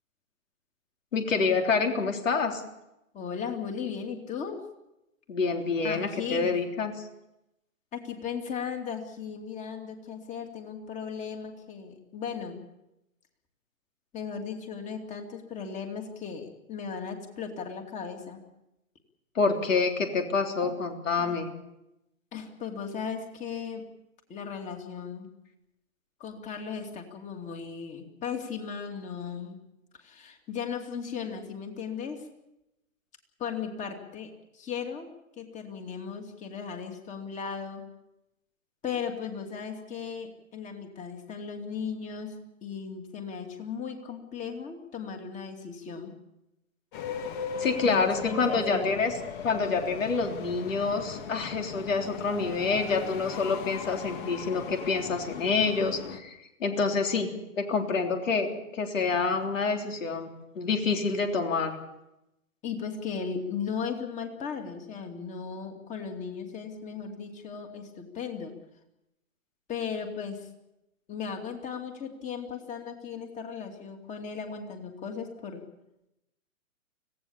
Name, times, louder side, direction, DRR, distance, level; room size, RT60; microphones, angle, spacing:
voice 1, 1.1-2.6 5.3-6.9 19.4-21.5 47.6-49.2 49.4-60.3 60.6-61.8, left 4 dB, 65° left, 4 dB, 3.7 m, -27 dB
voice 2, 3.1-4.6 5.8-6.5 7.9-12.6 14.1-18.4 22.3-23.8 24.3-25.3 26.2-29.6 30.0-32.3 33.4-35.1 35.4-37.8 38.8-42.4 42.6-46.1 47.8-48.9 62.6-68.5 69.7-70.5 71.1-75.6, left 6 dB, 15° left, 5 dB, 2.7 m, -36 dB
sound 1, 46.9-56.2, left 7 dB, 35° left, 2.0 m, -38 dB
25.5 x 17.0 x 7.2 m, 0.89 s
hypercardioid pair, 135°, 42 cm